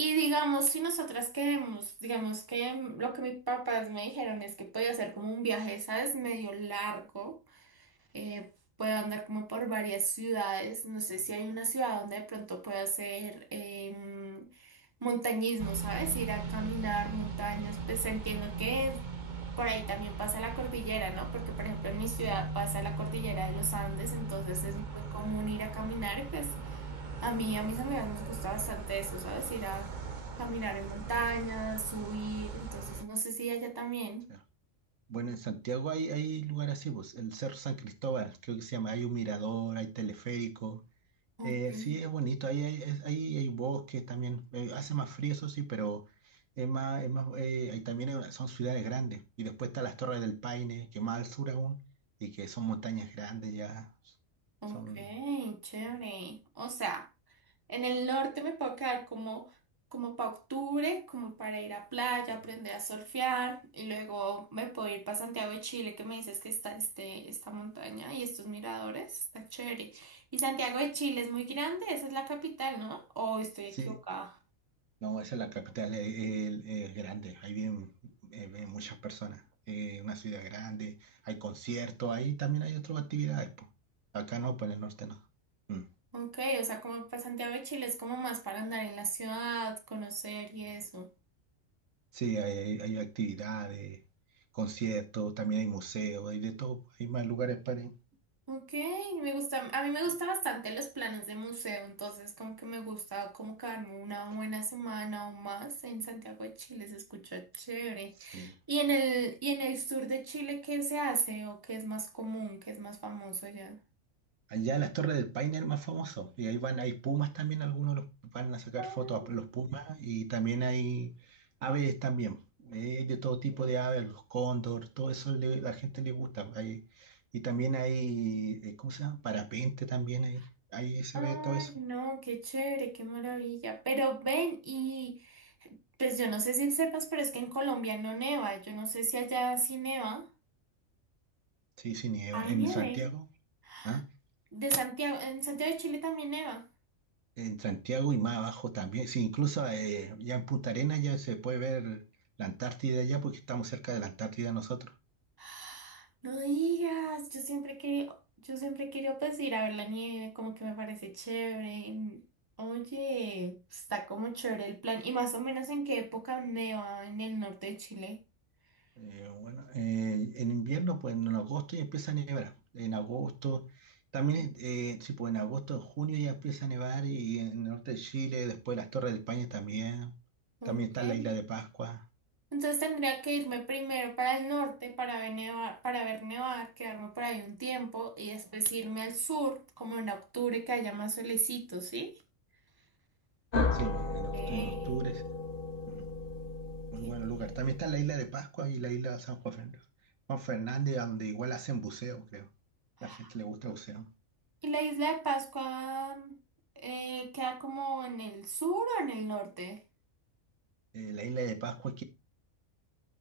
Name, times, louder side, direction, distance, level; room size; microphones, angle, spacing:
voice 1, 0.0-7.9 8.1-8.5 8.8-19.0 19.6-26.9 27.2-29.9 30.4-34.3 41.4-42.0 54.6-57.1 57.7-59.5 59.9-74.3 84.4-84.5 86.1-91.1 98.5-113.8 118.8-119.1 131.1-140.3 142.3-143.0 143.6-144.0 144.5-146.7 155.4-158.2 158.4-162.2 162.6-168.2 180.6-181.3 182.5-192.2 194.3-195.0 197.0-197.1 203.0-203.2 204.6-206.4 206.8-209.8, right 4 dB, 20° right, 1.2 m, -35 dB
sound 1, 15.6-33.0, right 4 dB, 40° right, 1.1 m, -39 dB
voice 2, 24.6-25.2 31.0-31.3 32.9-33.0 35.1-40.8 41.4-46.0 46.6-51.8 52.2-53.9 54.7-55.1 73.7-74.0 75.0-77.9 78.2-83.7 84.1-85.2 85.7-85.9 92.1-94.0 94.5-97.9 108.3-108.5 114.5-131.7 141.8-143.3 143.8-144.0 147.4-152.1 152.4-154.9 169.0-180.1 180.6-182.0 193.7-195.2 195.9-196.0 196.9-199.7 200.3-202.5 203.0-204.1 210.9-212.0, right 6 dB, 90° right, 1.5 m, -34 dB
sound 2, 193.5-198.2, left 3 dB, 45° left, 1.2 m, -35 dB
13.0 x 5.8 x 3.1 m
omnidirectional pair, 1.3 m